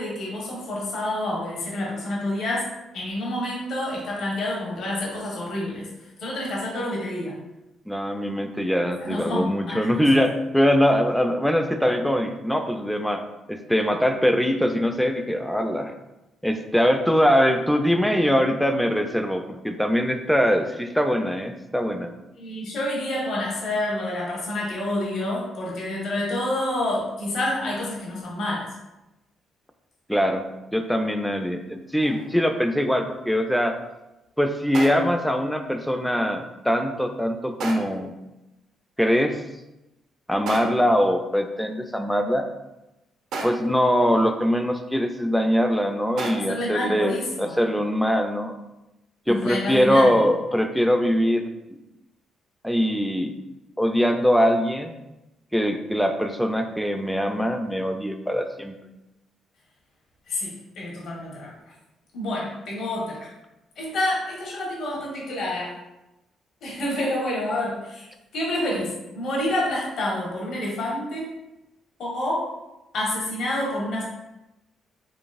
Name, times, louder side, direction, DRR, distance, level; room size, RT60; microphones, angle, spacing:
voice 1, 0.0-2.7 2.9-5.9 6.2-7.4 9.0-9.9 22.4-28.7 46.3-47.6 49.3-50.2 60.3-61.5 62.1-63.2 63.8-65.7 66.6-68.1 68.3-71.3 72.0-72.5 72.9-74.0, left 1 dB, 75° left, -5 dB, 1.3 m, -28 dB
voice 2, 7.9-13.2 13.5-15.9 16.4-22.1 30.1-30.4 30.7-33.8 34.4-38.1 39.0-39.4 40.3-42.4 43.4-48.6 49.3-51.5 52.6-53.3 53.8-55.0 55.5-58.8, equal, ahead, 6 dB, 0.3 m, -22 dB
sound 1, 32.0-32.5 34.7-35.3 37.6-38.1 40.5-41.0 43.3-43.9 46.2-46.7, right 3 dB, 75° right, 0.6 m, -33 dB
3.9 x 3.4 x 2.4 m, 0.96 s
cardioid pair, 90°, 0 cm